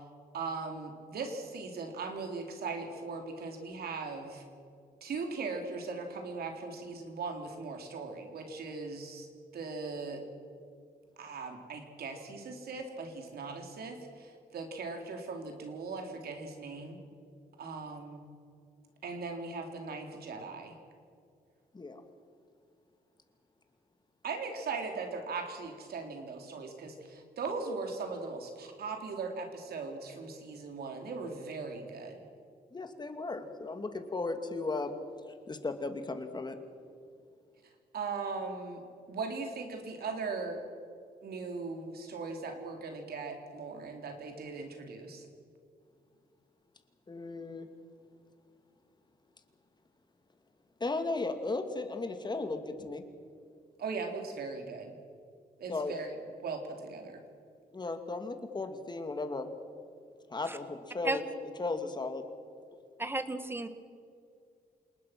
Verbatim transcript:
um, this season I'm really excited for because we have two characters that are coming back from season one with more story, which is the, um, I guess he's a Sith, but he's not a Sith. The character from The Duel, I forget his name. Um, and then we have the Ninth Jedi. Yeah. I'm excited that they're actually extending those stories because those were some of the most popular episodes from season one, and they were very good. Yes, they were. So I'm looking forward to um, the stuff that'll be coming from it. Um, what do you think of the other new stories that we're going to get more and that they did introduce? Mm. I don't know yet. It looks, I mean, the trailer looked good to me. Oh, yeah, it looks very good. It's so, very well put together. Yeah, so I'm looking forward to seeing whatever happens with the trailers. The trailers are solid. I hadn't seen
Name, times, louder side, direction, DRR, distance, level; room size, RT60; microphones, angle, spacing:
voice 1, 0.3-4.4 5.0-9.3 9.5-10.2 11.2-17.0 17.6-18.2 19.0-20.7 24.2-32.2 37.9-38.8 39.1-40.6 41.2-45.3 53.8-54.9 55.6-56.2 56.4-57.2, right 4 dB, 75° right, 3 dB, 3.7 m, -39 dB
voice 2, 32.7-35.0 35.5-36.6 47.1-47.7 50.8-53.0 55.7-55.9 57.7-59.5 60.3-61.2 61.6-62.2, left 3 dB, 25° left, 7 dB, 2.4 m, -35 dB
voice 3, 63.0-63.7, right 2 dB, 15° right, 10 dB, 1.7 m, -33 dB
27.5 x 19.5 x 6.2 m, 2.3 s
cardioid pair, 105°, 16 cm